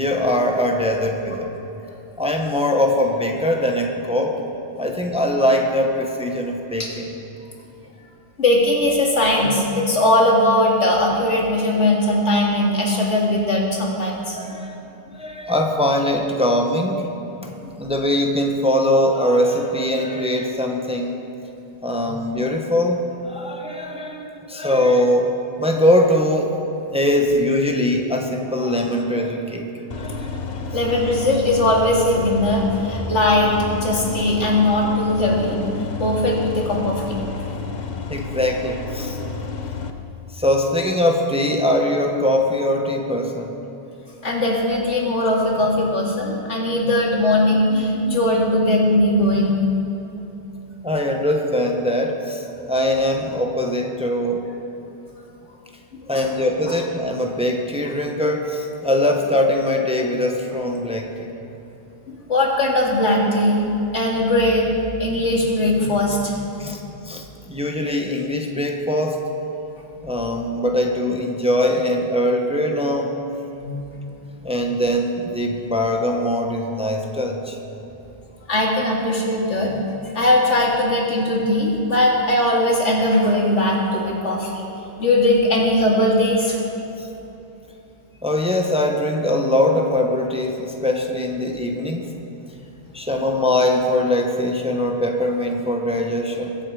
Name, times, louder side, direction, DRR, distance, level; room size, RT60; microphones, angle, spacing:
voice 1, 0.0-1.5 2.2-4.4 4.8-7.1 11.3-11.4 14.4-14.8 15.1-17.1 17.8-21.2 21.8-25.3 25.6-26.5 26.9-29.7 30.0-30.3 38.1-39.2 40.3-43.6 50.8-54.5 56.1-61.3 66.6-66.8 67.0-69.2 70.0-73.2 74.4-77.6 88.2-92.1 92.9-96.6, left 1 dB, 5° right, 2 dB, 1.0 m, -21 dB
voice 2, 8.4-14.4 17.4-17.5 22.0-22.1 30.7-37.1 44.2-49.6 50.0-50.3 55.9-56.3 56.7-56.8 62.1-63.6 63.9-64.7 65.0-66.7 73.6-73.8 78.5-79.8 80.1-84.6 85.0-86.6, left 1 dB, 85° left, -2 dB, 2.5 m, -19 dB
sound 1, 29.9-39.9, left 3 dB, 45° left, 0.8 m, -30 dB
22.0 x 8.1 x 4.8 m, 3.0 s
omnidirectional pair, 1.2 m